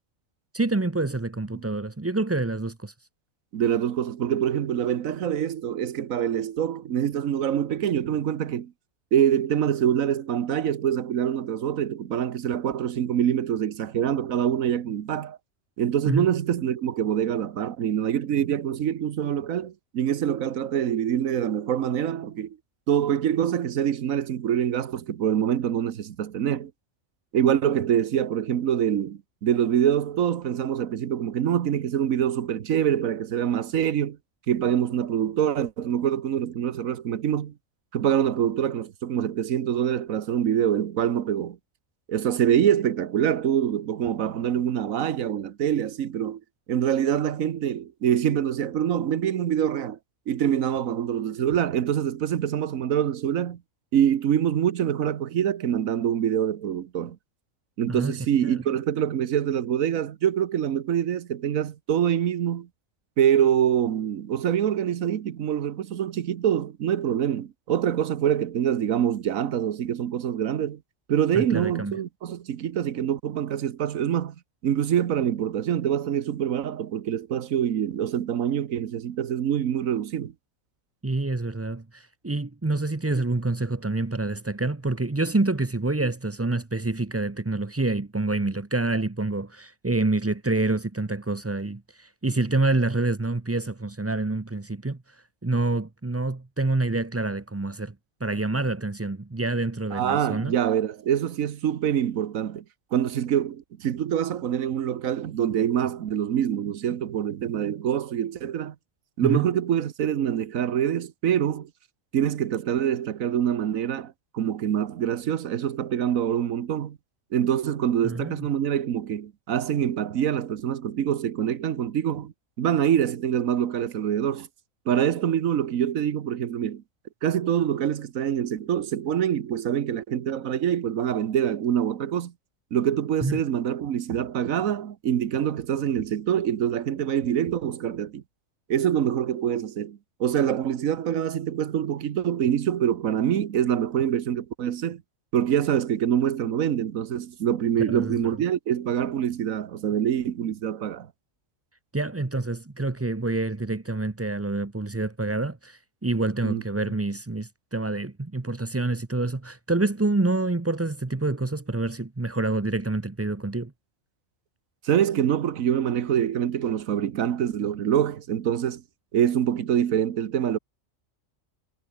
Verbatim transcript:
Sí, también puede ser de computadoras. Yo creo que de las dos cosas. De las dos cosas, porque por ejemplo, la ventaja de esto es que para el stock necesitas un lugar muy pequeño. Toma en cuenta que eh, de tema de celulares, pantallas, puedes apilar una tras otra y te ocuparán que será cuatro o cinco milímetros, exagerando cada una ya con empaque. Entonces no Ujú. necesitas tener como que bodegas aparte ni nada. Yo te diría, consíguete un solo local y en ese local trata de dividirle de la mejor manera, porque todo, cualquier cosa que sea adicional es incurrir en gastos que por el momento no necesitas tener. Igual lo que te decía, por ejemplo, del, de los videos, todos pensamos al principio como que no, tiene que ser un video súper chévere para que se vea más serio, que paguemos una productora. Entonces me acuerdo que uno de los primeros errores que cometimos fue pagar una productora que nos costó como setecientos dólares para hacer un video, el cual no pegó. O sea, se veía espectacular, tú, como para ponerle una valla o en la tele, así, pero en realidad la gente eh, siempre nos decía, pero no, me envíen un video real. Y terminamos mandándolos del celular. Entonces después empezamos a mandarlos del celular y tuvimos mucha mejor acogida que mandando un video de productor. Ah, Entonces, sí, y genial. con respecto a lo que me decías de las bodegas, yo creo que la mejor idea es que tengas todo ahí mismo, pero, mm, o sea, bien organizadito y como los repuestos son chiquitos, no hay problema. Otra cosa fuera que tengas, digamos, llantas o así, que son cosas grandes, pero de Ah, ahí claro, hay no, cambio. son cosas chiquitas y que no ocupan casi espacio. Es más, inclusive para la importación te va a salir súper barato porque el espacio y, el- o sea, el tamaño que necesitas es muy, muy reducido. Y es verdad. Y no sé si tienes algún consejo también para destacar, porque yo siento que si voy a esta zona específica de tecnología y pongo ahí mi local y pongo eh, mis letreros y tanta cosa, y, y si el tema de las redes no empieza a funcionar en un principio, no, no tengo una idea clara de cómo hacer para llamar la atención ya dentro de la Ah, zona. ya verás, eso sí es súper importante. Cuando si es que, si tú te vas a poner en un local donde hay más de los mismos, ¿no es cierto? Por el tema del costo y etcétera, lo Ujú. mejor que puedes hacer es manejar redes, pero tienes que tratar de destacar de una manera como que más graciosa. Eso está pegando ahora un montón. Entonces, cuando destacas de una manera y como que hacen empatía las personas contigo, se conectan contigo, van a ir así tengas más locales alrededor. Para esto mismo, lo que yo te digo, por ejemplo, mira, casi todos los locales que están en el sector se ponen y pues saben que la gente va para allá y pues van a vender alguna u otra cosa. Lo que tú puedes hacer Ujú. es mandar publicidad pagada indicando que estás en el sector y entonces la gente va a ir directo a buscarte a ti. Eso es lo mejor que puedes hacer. O sea, la publicidad pagada sí te cuesta un poquito de inicio, pero para mí es la mejor inversión que puedes hacer, porque ya sabes que el que no muestra no vende. Entonces, lo, primer, Claro, lo eso es verdad. primordial es pagar publicidad, o sea, de ley publicidad pagada. Ya, entonces creo que voy a ir directamente a lo de la publicidad pagada. Igual tengo Mm. que ver mis, mis temas de importaciones y todo eso. Tal vez tú no importas este tipo de cosas para ver si mejor hago directamente el pedido contigo. Sabes que no, porque yo me manejo directamente con los fabricantes de los relojes, entonces es un poquito diferente el tema.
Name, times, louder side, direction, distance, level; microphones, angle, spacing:
voice 1, 0.5-2.9 16.1-16.3 57.9-58.1 58.4-58.6 71.3-72.0 81.0-97.9 98.2-100.5 109.2-109.4 118.0-118.4 133.2-133.4 147.9-148.2 151.9-163.7, right 2 dB, 15° right, 0.6 m, -27 dB
voice 2, 3.5-8.7 9.1-15.4 15.8-22.6 22.9-26.7 27.3-34.2 34.5-37.5 37.9-41.6 42.1-46.4 46.7-50.0 50.3-53.6 53.9-57.2 57.8-62.7 63.2-70.8 71.1-74.3 74.6-80.3 99.9-102.6 102.9-108.7 109.2-111.7 112.1-117.0 117.3-124.5 124.9-126.8 127.2-132.3 132.7-138.2 138.7-145.0 145.3-151.1 156.4-156.6 164.8-168.8 169.1-170.6, right 9 dB, 85° right, 1.4 m, -25 dB
omnidirectional pair, 1.4 m